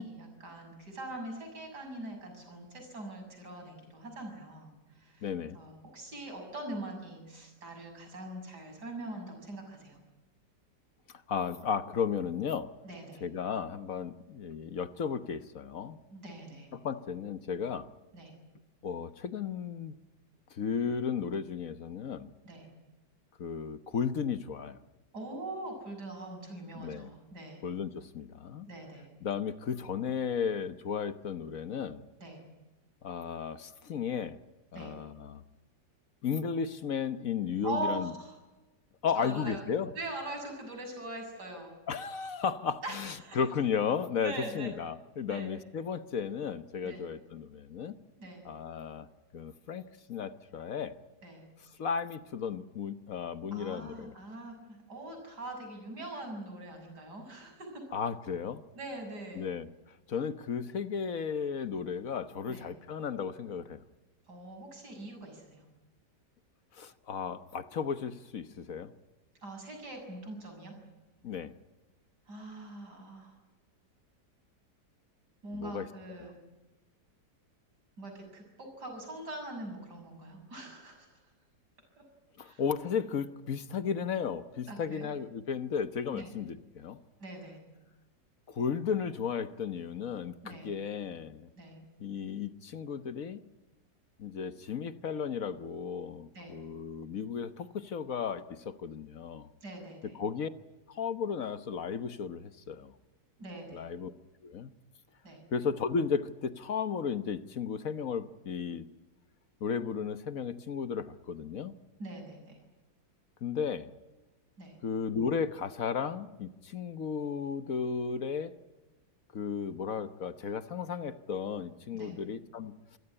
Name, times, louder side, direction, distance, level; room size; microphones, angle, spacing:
voice 1, 0.0-5.3 5.5-10.0 12.8-13.3 16.1-16.7 18.1-18.3 22.5-22.7 25.1-27.6 28.7-29.1 32.2-32.4 34.7-34.9 37.6-38.4 39.1-39.6 40.0-41.7 42.8-43.4 44.2-44.7 45.3-45.5 46.8-47.1 48.2-48.5 51.2-51.4 53.5-57.8 58.8-59.5 62.5-62.7 64.3-65.7 69.4-70.8 72.3-73.3 75.4-76.4 78.0-81.2 82.4-82.6 84.7-85.1 86.1-86.3 87.2-87.6 90.4-90.7 91.6-91.8 96.3-96.6 99.6-100.2 103.4-103.9 105.2-105.4 112.0-112.6 114.6-114.8 121.9-122.2, right 2 dB, 65° right, 7.4 m, -42 dB
voice 2, 5.2-5.6 11.3-12.7 13.2-16.0 16.7-17.9 18.8-20.0 20.5-22.3 23.4-24.8 26.7-27.1 27.6-28.7 29.2-32.0 33.0-34.4 34.7-35.4 36.2-38.1 39.0-39.9 41.9-48.0 48.4-49.1 49.3-50.9 51.8-54.1 57.9-58.6 59.3-59.7 60.1-63.8 66.8-68.9 71.2-71.5 75.5-75.9 76.2-76.3 82.4-87.0 88.5-91.5 92.0-93.4 94.2-99.5 100.1-100.5 100.9-102.9 103.7-104.1 104.4-104.7 105.5-108.8 109.6-111.7 113.4-113.9 114.8-118.5 119.3-122.7, left 6 dB, 55° left, 1.3 m, -34 dB
26.5 x 17.0 x 9.9 m
omnidirectional pair, 1.9 m